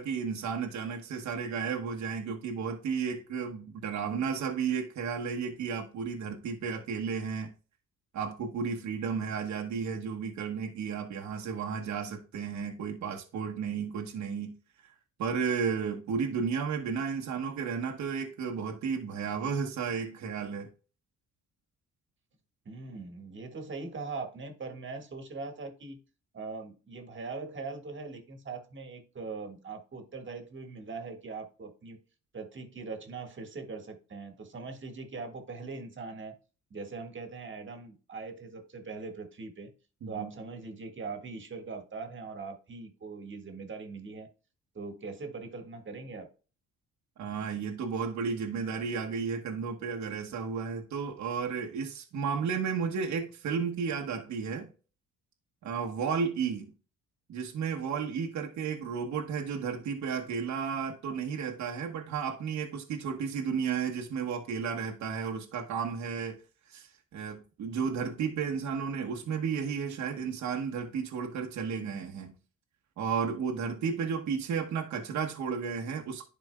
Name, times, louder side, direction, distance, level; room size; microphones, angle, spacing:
voice 1, 0.0-7.5 8.1-14.9 15.2-20.7 40.0-40.3 47.2-54.7 55.6-56.7 57.3-66.4 66.7-72.3 73.0-76.2, right 6 dB, 70° right, 1.2 m, -33 dB
voice 2, 22.6-26.0 26.3-32.0 32.3-36.3 36.7-39.7 40.1-44.3 44.7-46.3, right 4 dB, 40° right, 1.6 m, -41 dB
11.0 x 4.4 x 2.2 m
cardioid pair, 90°, 30 cm